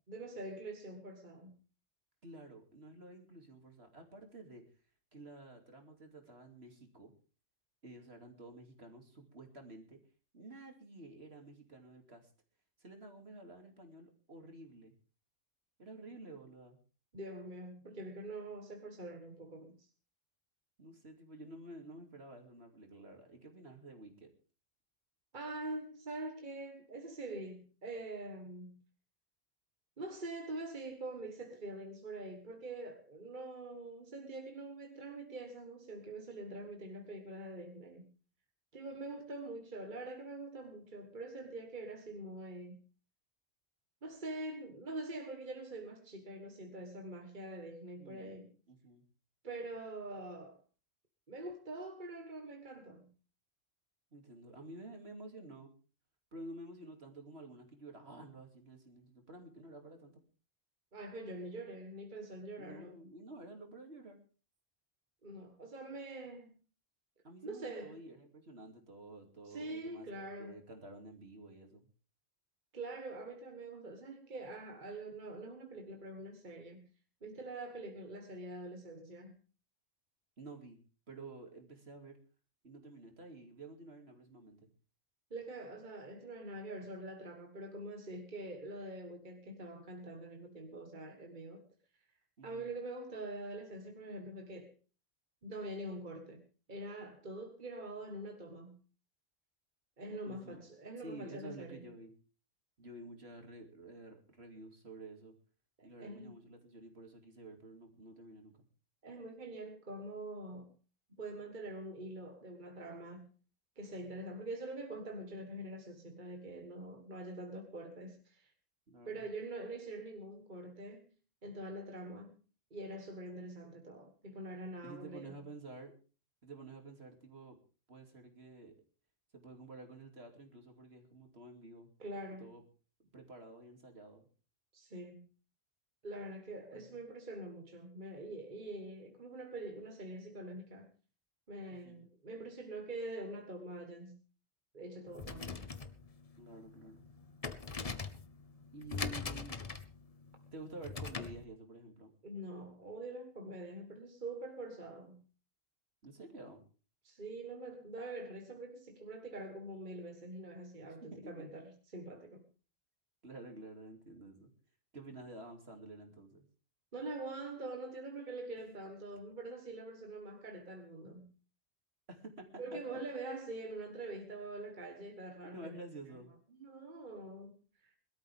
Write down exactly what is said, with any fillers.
Demasiada inclusión forzada. Claro, no es lo de inclusión forzada. Aparte de que la trama se trataba en México, eh, o sea, eran todos mexicanos, supuestamente, nadie era mexicano del cast. Selena Gómez hablaba en español horrible. Era horrible, boludo. Dios mío, porque vi que no se esforzaron un poco más. No sé, tipo, yo no me, no me esperaba eso en una película, la verdad. ¿Y qué opinas de Wicked? Ay, ¿sabes qué? Ese sí vi. Eh, no sé, tuve así como mixed feelings por ahí, porque no sentía que no me transmitía esa emoción que me solía transmitir las películas de Disney. Tipo, me gustó mucho, la verdad que me gusta mucho, pero sentía que era así muy... No sé, no sé si es porque ya no soy más chica y no siento esa magia de Disney por Mm, ahí. ujú. Pero me gustó, pero no me encantó. Entiendo. A mí me, me emocionó, pero no me emocionó tanto como algunas que lloraban, ¿no? Así en el cine. Entonces, para mí que no era para tanto. Ay, pues yo ni lloré, ni pensé en llorar, No, ¿no? y no era lo para llorar. No, o sea, me... A mí sí No me gustó y sé, era impresionante todo, todo el tema sí, de ese que claro, cantaron en vivo y eso. claro, a mí también me gustó. ¿Sabes qué? Ah, algo, no, no es una película, pero es una serie. ¿Viste la película, la serie de adolescencia? No vi, pero empecé a ver y no terminé. Está ahí, voy a continuar en la próximamente. La que- o sea, esto no es nada que ver sobre la trama, pero como decís que lo de Wicked que estaban cantando al mismo tiempo, o sea, en vivo. A mí lo Ujú. que me gustó de adolescencia, por ejemplo, fue que no había ningún corte. Era todo grabado en una toma. Es lo más facho, Ujú. es lo más Sí, facho de eso la es lo que yo serie. vi. Yo vi muchas re- eh, reviews sobre eso y la verdad me llamó Es, mucho la atención y por eso quise ver, pero no, no terminé nunca. es muy genial cómo puede mantener un hilo de una trama que sea interesante, porque eso es lo que cuesta mucho en esta generación, siento de que no, no haya tantos cortes. Pero Claro. ellos no, no hicieron ningún corte en toda la trama y era súper interesante todo. Tipo, no era nada Y si te pones a aburrido. pensar, si te pones a pensar, tipo, puede ser que se puede comparar con el teatro incluso porque es como todo en vivo y Claro, todo preparado y ensayado. sí. La verdad que eso me Ujú, impresionó mucho. Me- y, y como es una, peli- una serie psicológica, me, ujú. me impresionó que de una toma hayan hecho todo tan bien. Claro, claro. ¿Y te gusta ver comedias y eso, por ejemplo? No, odio las comedias, me parece súper forzado. ¿En serio? Sí, no me da risa porque sí que practicaron como mil veces y no es así auténticamente simpático. Claro, claro, entiendo eso. ¿Qué opinas de Adam Sandler entonces? No le aguanto, no entiendo por qué le quieren tanto. Me parece así la persona más careta del mundo. Porque vos le ves así en una entrevista o en la calle y está Y raro no es que... gracioso. No.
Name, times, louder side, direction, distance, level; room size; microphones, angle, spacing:
voice 1, 0.1-1.6 17.1-19.9 25.3-28.8 30.0-38.1 38.7-42.8 44.0-48.5 49.4-50.6 51.3-53.1 60.9-63.1 65.2-66.5 67.4-68.0 69.4-70.6 72.7-76.9 77.2-79.4 85.3-91.7 92.4-94.8 95.4-98.8 100.0-101.8 105.8-106.4 109.0-110.7 111.2-113.3 113.8-118.5 119.0-121.1 121.4-122.4 122.7-125.3 132.0-132.6 134.7-135.3 136.0-140.9 141.5-144.2 144.7-145.7 152.2-155.2 157.0-162.4 166.9-171.3 172.6-175.8 176.5-178.0, right 2 dB, 45° right, 1.7 m, -45 dB
voice 2, 2.2-4.6 5.1-7.1 7.8-10.0 10.3-12.3 12.8-14.9 15.8-16.8 20.8-24.3 48.0-48.3 48.7-49.0 54.1-55.7 56.3-60.1 62.6-64.2 67.2-71.9 80.4-80.8 81.1-82.2 82.6-84.7 92.4-92.7 100.2-100.6 101.0-102.1 102.8-105.3 105.8-108.6 118.9-119.3 124.8-125.9 126.4-127.6 127.9-128.7 129.3-131.9 132.4-132.6 133.0-134.3 136.7-137.0 141.7-142.0 146.4-147.0 148.7-149.6 150.5-152.1 156.0-156.6 161.1-161.3 163.2-164.5 164.9-166.4 172.1-172.8 175.5-176.3, right 2 dB, 65° right, 3.1 m, -51 dB
Locked Door Handle Rattle multiple, 145.1-151.4, left 4 dB, 35° left, 1.0 m, -42 dB
21.5 x 13.0 x 3.6 m
omnidirectional pair, 1.1 m